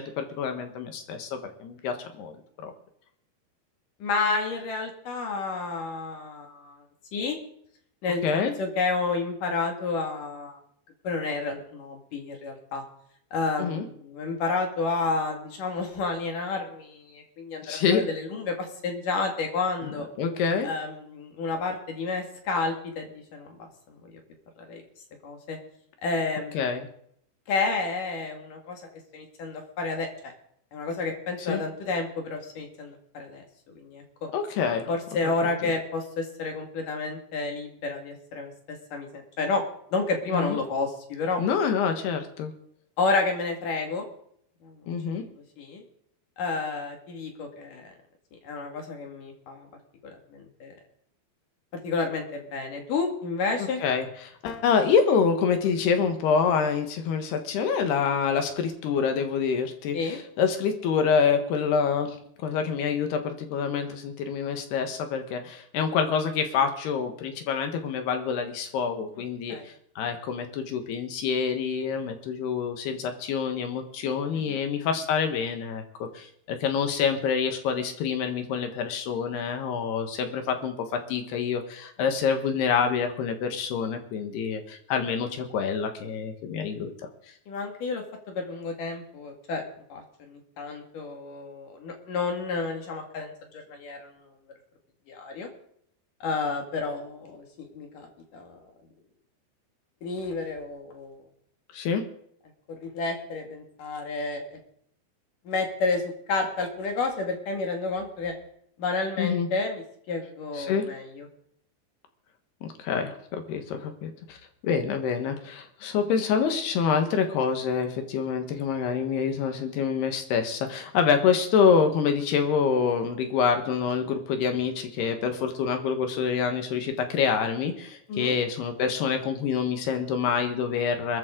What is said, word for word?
Particolarmente a me stesso perché mi piace molto proprio. Ma in realtà sì, nel Okay. senso che ho imparato a che poi non era un hobby in realtà, Mh-mh. uhm, ho imparato a diciamo alienarmi e quindi andare a fare Sì. delle lunghe passeggiate Mh, quando, okay. uhm, una parte di me scalpita e dice: "No basta, non voglio più parlare di queste cose." Ehm, Okay. che è una cosa che sto iniziando a fare ade ceh è una cosa che penso da Sì. tanto tempo, però sto iniziando a fare adesso, quindi ecco, Okay, ho forse ora capito. che posso essere completamente libera di essere me stessa mi sen cioè no, non che prima non lo Mh-mh. fossi, però No, no, certo. ora che me ne frego, Mh-mh. mettiamoci così, uhm, ti dico che sì, è una cosa che mi fa particolarmente particolarmente bene. Tu invece? Okay. Ah, io come ti dicevo un po' a inizio conversazione, la la scrittura devo dirti. Sì. La scrittura è quella cosa che mi aiuta particolarmente a sentirmi me stessa, perché è un qualcosa che faccio principalmente come valvola di sfogo, quindi, Okay. ah, ecco, metto giù pensieri, metto giù sensazioni, emozioni Mh-mh. e mi fa stare bene, ecco, perché non sempre riesco ad esprimermi con le persone, ho sempre fatto un po' fatica io ad essere vulnerabile con le persone, quindi almeno c'è quella che che mi aiuta. Sì, ma anche io l'ho fatto per lungo tempo, cioè lo faccio ogni tanto, no non diciamo a cadenza giornaliera, non ho un vero e proprio diario, uhm, però sì, mi capita di scrivere o Sì. ecco, riflettere, pensare e mettere su carta alcune cose perché mi rendo conto che Mh-mh. banalmente mi spiego Sì. meglio. Okay, capito, capito. Bene, bene. Sto pensando se ci sono altre cose effettivamente che magari mi aiutano a sentirmi me stessa. Vabbè, questo come dicevo riguardo, no, il gruppo di amici che per fortuna col corso degli anni sono riuscita a crearmi, Mh-mh. che sono persone con cui non mi sento mai di dover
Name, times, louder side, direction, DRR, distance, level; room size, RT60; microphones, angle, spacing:
voice 1, 0.0-2.4 2.6-2.7 8.2-8.5 13.6-13.9 17.6-18.0 19.8-19.9 20.2-20.7 26.5-26.9 31.5-31.6 34.3-34.9 35.4-35.7 40.3-40.6 41.4-42.5 44.9-45.3 53.8-62.2 62.4-86.9 101.7-102.0 109.2-109.5 110.6-110.8 112.6-114.4 114.6-131.2, left 6 dB, 70° left, 6 dB, 3.3 m, -26 dB
voice 2, 4.0-6.8 7.1-7.4 8.0-10.6 11.0-12.8 13.3-20.1 20.6-24.2 24.6-24.8 25.2-25.6 26.0-26.7 27.5-28.8 29.1-30.3 30.7-34.3 34.9-39.6 39.9-41.4 43.0-44.1 44.6-44.8 45.1-45.2 45.6-45.8 46.4-47.9 48.4-49.7 50.0-50.7 51.7-53.8 59.9-60.2 69.5-69.7 74.3-74.6 87.5-89.6 89.9-94.1 95.1-95.5 96.2-98.6 100.0-101.2 102.8-104.4 105.4-108.3 108.8-111.3 128.1-128.4, left 3 dB, 55° left, 3 dB, 3.3 m, -30 dB
21.0 x 14.0 x 3.8 m, 0.67 s
omnidirectional pair, 5.3 m